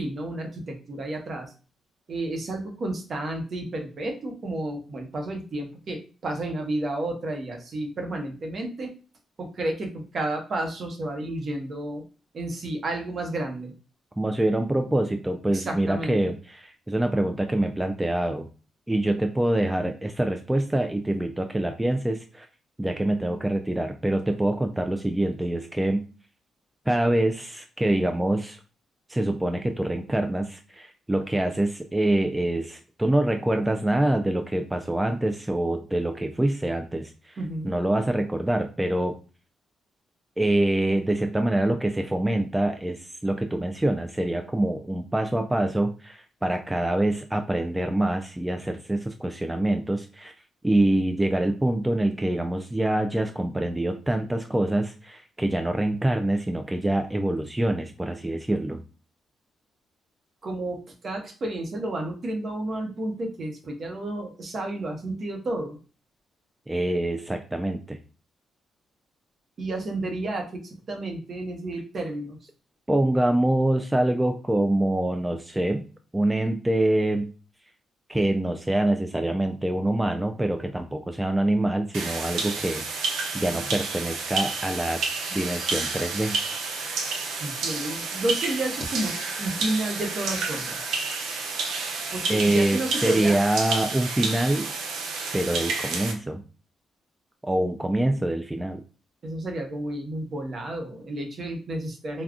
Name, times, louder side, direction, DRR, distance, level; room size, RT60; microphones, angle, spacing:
voice 1, 0.0-1.5 2.1-8.9 9.4-12.0 12.3-13.7 15.5-16.3 37.4-37.7 60.4-65.8 69.6-72.4 87.4-90.9 92.1-93.4 99.2-102.2, right 1 dB, 50° right, 3 dB, 0.9 m, -31 dB
voice 2, 14.2-18.5 18.9-22.5 22.8-26.0 26.9-28.6 29.1-37.4 37.6-39.2 40.4-50.3 50.6-58.8 66.7-68.0 72.9-75.9 76.1-77.3 78.1-83.1 83.3-85.0 85.3-86.4 92.3-94.7 95.3-96.4 97.4-98.8, right 1 dB, 10° right, 5 dB, 0.3 m, -25 dB
sound 1, 81.9-96.1, right 4 dB, 85° right, 0.6 m, -30 dB
3.5 x 2.3 x 2.4 m, 0.36 s
supercardioid pair, 65°, 0 cm